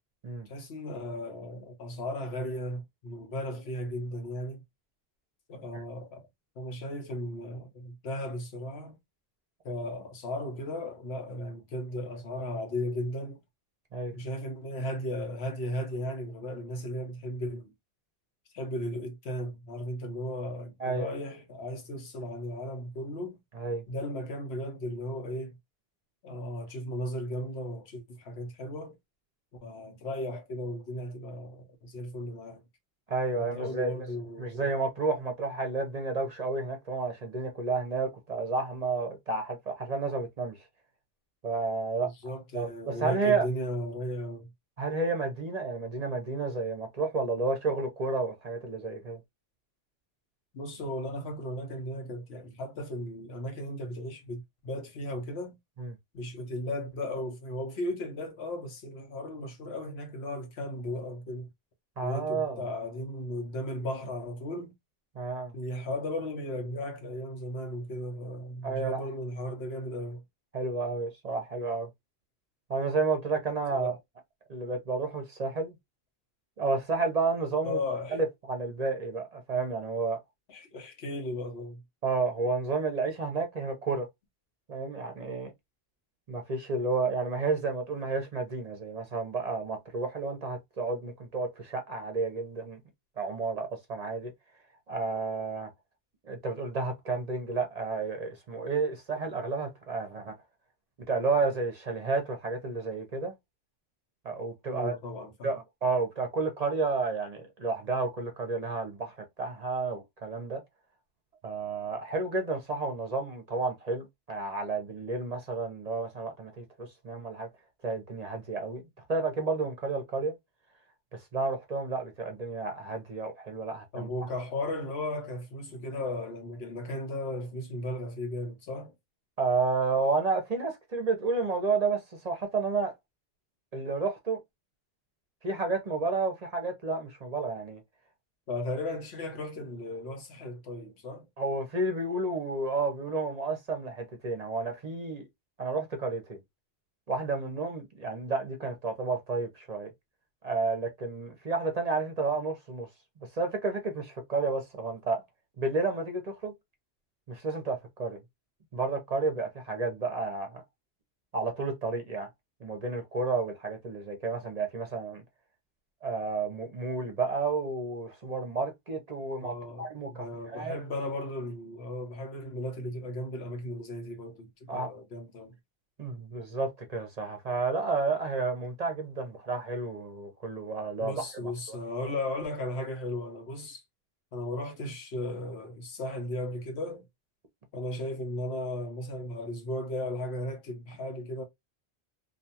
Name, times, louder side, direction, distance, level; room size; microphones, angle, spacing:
voice 1, 0.5-4.6 5.5-6.3 6.6-9.0 9.6-13.4 14.1-17.7 18.5-23.4 23.9-25.5 26.2-28.9 29.6-32.6 33.3-34.7 42.0-44.5 50.5-55.5 56.1-61.5 62.0-64.7 65.5-70.2 73.7-74.0 77.6-78.2 80.5-81.8 104.7-105.5 123.9-128.9 138.5-141.3 169.4-175.6 181.0-183.8 184.3-187.0 187.7-191.4, left 1 dB, 80° left, 1.1 m, -36 dB
voice 2, 20.8-21.1 23.5-23.8 33.1-34.1 34.4-40.6 41.4-42.1 42.5-43.5 44.8-49.2 55.8-55.9 62.0-62.7 65.2-65.5 68.6-69.0 70.5-71.9 72.7-74.0 74.5-75.7 76.6-77.8 78.1-80.2 82.0-84.1 84.7-85.5 86.3-92.8 93.2-94.3 94.9-95.7 96.2-100.3 101.1-103.3 104.2-105.0 105.4-110.6 111.4-117.5 117.8-120.3 121.3-124.1 129.4-132.9 133.7-134.4 135.4-137.8 141.4-145.3 145.6-146.4 147.1-149.9 150.4-152.9 153.3-155.2 155.6-156.5 157.3-158.2 158.7-160.6 161.3-162.3 162.6-165.2 166.0-170.8 174.7-174.9 176.0-181.2, right 3 dB, 45° right, 0.6 m, -31 dB
2.5 x 2.3 x 2.6 m
omnidirectional pair, 1.1 m